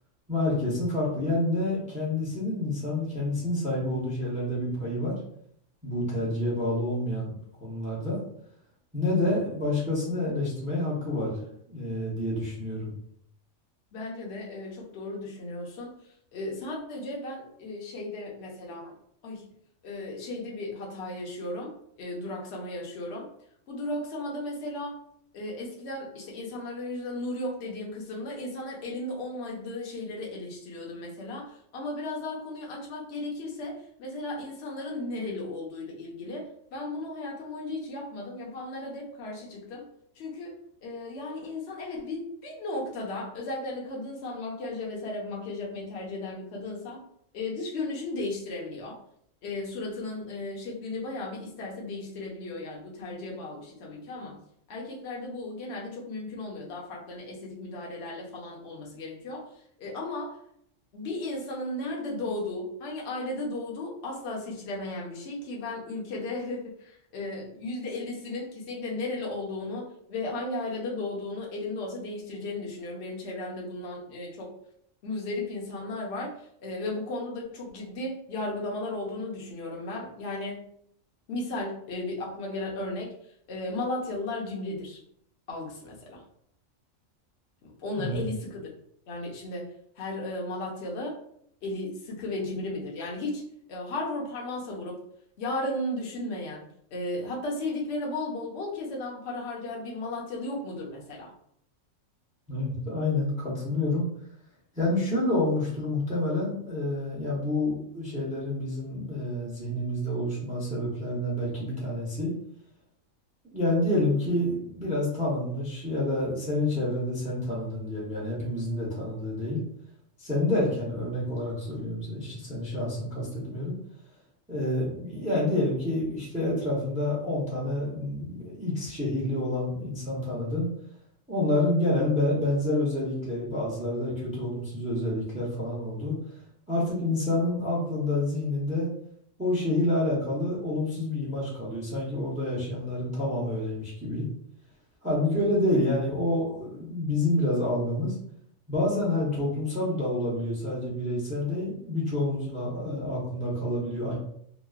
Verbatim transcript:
Ama herkesin farklı. Yani ne kendisinin, insanın kendisinin sahip olduğu şeylerde bir payı var. Bu tercihe bağlı olmayan konularda. Ne de başkasını eleştirmeye hakkı var e, diye düşünüyorum. Bence de e, çok doğru düşünüyorsun. E, sadece ben e, şeyde mesela ay e, şeyde bir hata yaşıyorum. E, duraksama yaşıyorum. Bu duraksamada mesela e, eskiden işte insanların yüzünden nur yok dediğim kısımda insanların elinde olmadığı şeyleri eleştiriyordum mesela. Ama biraz daha konuyu açmak gerekirse mesela insanların nereli olduğuyla ilgili. Ben bunu hayatım boyunca hiç yapmadım. Yapanlara da hep karşı çıktım. Çünkü ee, yani insan evet bir, bir noktada özellikle hani kadınsan makyajla vesaire makyaj yapmayı tercih eden bir kadınsa e, dış görünüşünü değiştirebiliyor. E, suratının e, şeklini bayağı bir isterse değiştirebiliyor yani bu tercihe bağlı bir şey tabii ki ama erkeklerde bu genelde çok mümkün olmuyor. Daha farklı hani estetik müdahalelerle falan olması gerekiyor. E, ama bir insanın nerede doğduğu, hangi ailede doğduğu asla seçilemeyen bir şey ki ben ülkede e, yüzde ellisinin kesinlikle nereli olduğunu ve hangi ailede doğduğunu elinde olsa değiştireceğini düşünüyorum. Benim çevremde bundan e, çok muzdarip insanlar var. E, ve bu konuda da çok ciddi yargılamalar olduğunu düşünüyorum ben. Yani misal e, bir aklıma gelen örnek e, Malatyalılar cimridir algısı mesela. Onların eli Hmm. sıkıdır. Yani şimdi her e, Malatyalı eli sıkı ve cimri midir? Yani hiç e, har vurup harman savurup yarınını düşünmeyen, e, hatta sevdiklerine bol bol bol keseden para harcayan bir Malatyalı yok mudur mesela? Evet, aynen katılıyorum. Yani şöyle olmuştur muhtemelen, e, ya bu şeylerin bizim e, zihnimizde oluşma sebeplerinden belki bir tanesi. Yani diyelim ki biraz tanınmış ya da senin çevrende seni tanıdın diyelim, yani hepimizin de tanıdığı değil. Sen derken örnek olarak söylüyorum, sen, işte seni şahsen kastetmiyorum. E, yani diyelim ki işte etrafında on tane m, X şehirli olan insan tanıdın. Onların genel be- benzer özellikleri, bazıları da kötü olumsuz özellikler falan oldu. Artık insanın aklında, zihninde o şehirle alakalı olumsuz bir imaj kalıyor. Sanki orada yaşayanların tamamı öyleymiş gibi. Halbuki öyle değil. Yani o bizim biraz algımız. Bazen hani toplumsal da olabiliyor. Sadece bireysel değil. Birçoğumuzun a- aklında kalabiliyor.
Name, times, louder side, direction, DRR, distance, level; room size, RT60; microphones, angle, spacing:
voice 1, 0.3-5.1 5.8-8.2 8.9-11.4 11.7-12.9 87.9-88.2 102.5-104.0 104.7-112.3 113.5-119.6 120.2-123.7 124.5-130.7 131.3-136.2 136.7-138.9 139.4-144.3 145.0-148.2 148.7-154.1, left 1 dB, 10° right, -6 dB, 0.6 m, -28 dB
voice 2, 13.9-19.0 19.2-19.5 19.8-23.3 23.7-25.0 25.3-39.9 40.2-47.0 47.3-49.0 49.4-54.4 54.7-59.5 59.8-60.4 60.9-74.6 75.0-80.6 81.3-83.1 83.5-85.0 85.5-86.2 87.6-88.7 89.1-89.7 90.0-91.2 91.6-95.0 95.4-96.6 96.9-101.3, left 2 dB, 60° left, -2 dB, 0.9 m, -35 dB
2.9 x 2.0 x 2.3 m, 0.68 s
omnidirectional pair, 1.3 m